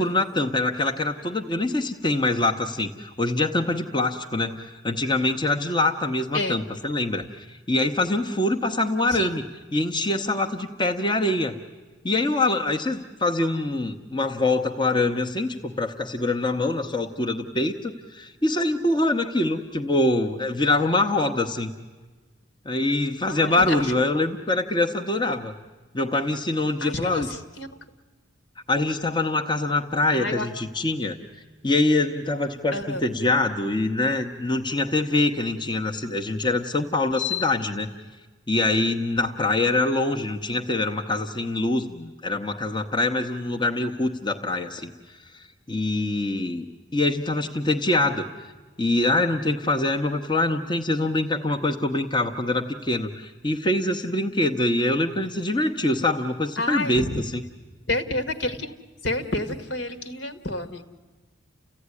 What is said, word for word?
na tampa, era aquela que era toda. Eu nem sei se tem mais lata assim. Hoje em dia a tampa é de plástico, né? Antigamente era de lata mesmo a É, tampa, você lembra? E aí fazia um furo e passava um sim. arame e enchia essa lata de pedra e areia. E aí, o ala- aí você fazia um- uma volta com o arame assim, tipo, pra ficar segurando na mão, na sua altura do peito, e saía empurrando aquilo. Tipo, eh, virava uma roda assim. Aí fazia barulho. Verdade. Aí eu lembro que quando era criança eu adorava. Meu pai me ensinou um dia, Acho que eu falou, não, "Ó, eu nunca. a gente estava numa casa na praia que Ai, a lá. gente tinha, e aí eu tava, tipo, acho que Aham. entediado, e, né, não tinha T V, que nem tinha na cidade. A gente era de São Paulo, da cidade, né? E aí na praia era longe, não tinha T V, era uma casa sem luz, era uma casa na praia, mas um lugar meio roots da praia, assim. E, e a gente tava, tipo, entediado. E, ai, não tem o que fazer. Aí meu pai falou, ai, não tem, vocês vão brincar com uma coisa que eu brincava quando era pequeno. E fez esse brinquedo aí. Aí eu lembro que a gente se divertiu, sabe? Uma coisa super Ai, besta, assim. certeza que ele que, certeza que foi ele que inventou, amigo.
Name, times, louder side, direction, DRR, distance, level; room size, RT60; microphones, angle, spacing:
voice 1, 0.0-9.4 9.7-11.6 12.0-21.7 22.6-25.5 25.9-27.3 28.7-31.2 31.6-37.9 38.5-44.9 45.3-46.6 46.9-48.3 48.8-57.4, left 2 dB, 25° left, 2 dB, 1.0 m, -24 dB
voice 2, 23.3-23.9 26.8-27.2 27.6-27.7 30.1-30.5 32.7-33.0 37.2-37.4 56.6-57.2 57.9-58.7 59.0-60.8, left 2 dB, 65° left, 7 dB, 1.7 m, -29 dB
30.0 x 15.5 x 9.7 m, 1.3 s
head